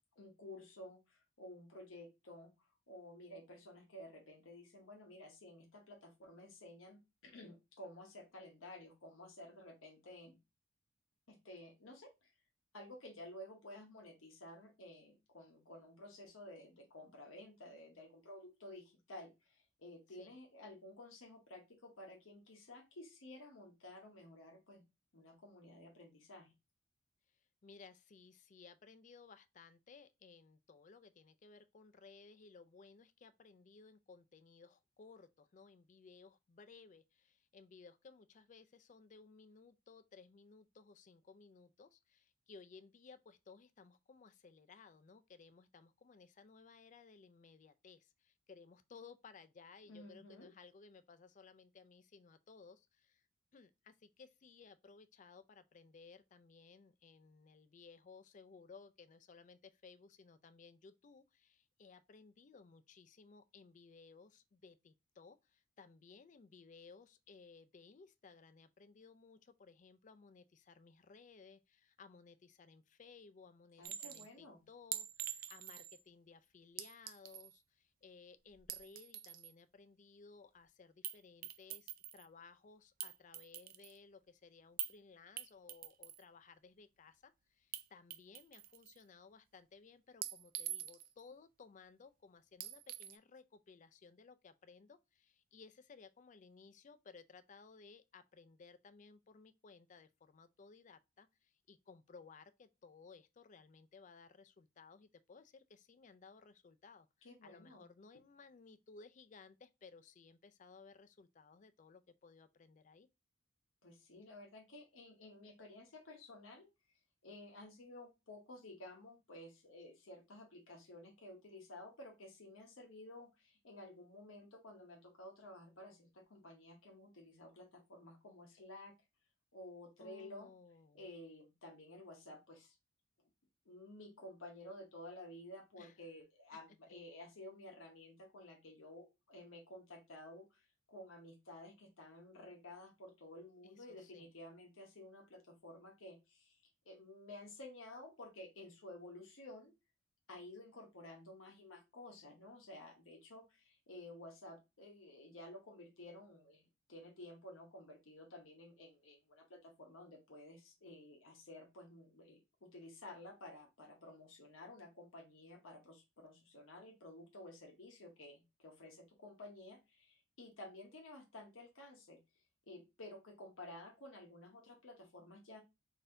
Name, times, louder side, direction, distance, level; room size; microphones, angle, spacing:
voice 1, 0.1-2.5 2.9-10.4 11.3-12.3 12.7-24.8 25.1-26.5 49.9-50.5 73.8-74.6 107.2-107.9 113.8-116.7 117.2-128.9 129.5-130.5 130.9-132.8 133.6-149.7 150.3-172.2 172.7-175.6, left 1 dB, 80° left, 1.0 m, -53 dB
voice 2, 27.3-53.3 53.5-113.1 130.0-131.1 135.8-135.9 143.6-144.3, left 4 dB, 40° left, 0.4 m, -60 dB
Chink clink, 73.8-74.3 74.9-76.0 76.8-77.5 78.5-79.5 81.0-81.2 81.4-82.2 83.0-84.0 84.8-84.9 85.4-86.2 87.7-87.8 88.1-89.0 90.2-91.2 92.6-93.2, right 11 dB, 45° right, 0.4 m, -45 dB
4.1 x 2.7 x 3.7 m
head